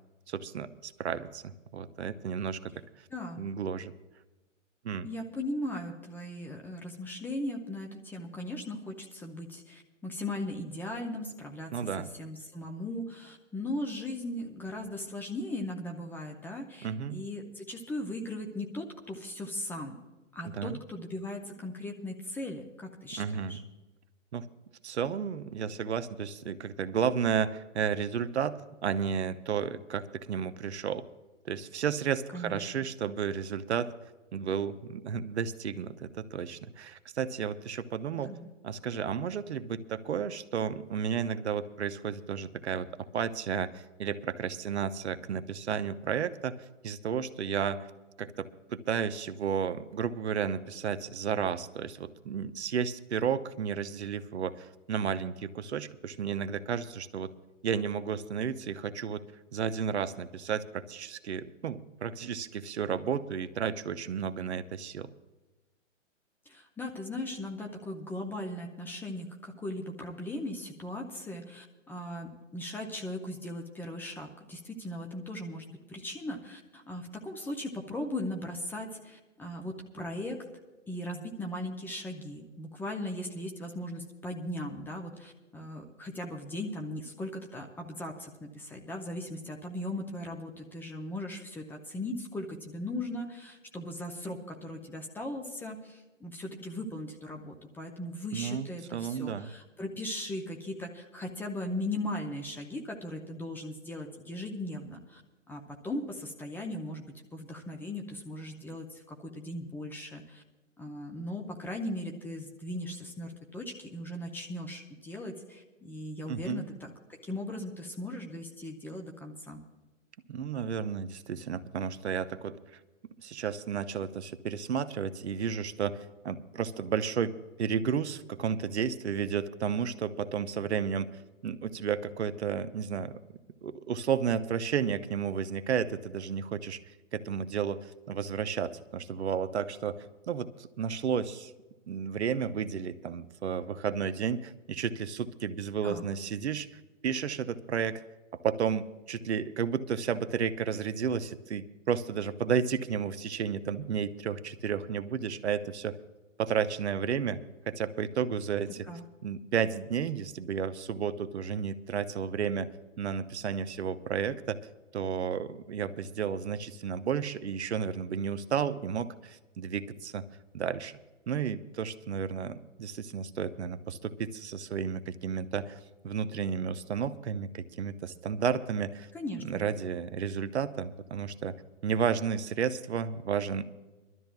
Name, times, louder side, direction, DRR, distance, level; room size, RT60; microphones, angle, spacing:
voice 1, 0.3-2.7 3.4-3.9 4.8-5.1 11.7-12.1 16.8-17.2 20.6-20.8 23.2-23.6 24.3-24.5 24.8-28.6 28.8-31.1 31.4-33.9 34.3-38.3 38.6-42.9 43.1-46.6 46.8-47.9 48.2-57.3 57.6-59.2 59.5-65.1 98.3-99.5 116.3-116.6 120.3-122.6 123.2-127.3 127.6-131.1 131.4-133.2 133.6-136.8 137.1-141.5 141.9-148.0 148.4-156.0 156.4-158.7 159.2-162.7 163.0-164.6 164.9-170.2 170.5-170.9 171.3-175.8 176.0-179.1 179.4-181.5 181.8-183.6, right 7 dB, 60° right, 12 dB, 0.8 m, -32 dB
voice 2, 3.1-3.4 5.0-11.9 12.2-20.0 20.3-23.6 32.3-32.6 38.1-38.5 66.5-80.4 80.9-105.2 105.5-107.0 107.3-110.4 110.8-119.6 145.8-146.0 158.9-159.0 179.1-179.7, left 1 dB, 5° left, 1 dB, 0.6 m, -38 dB
25.0 x 12.5 x 2.3 m, 1.1 s
figure-of-eight pair, 120°, 38 cm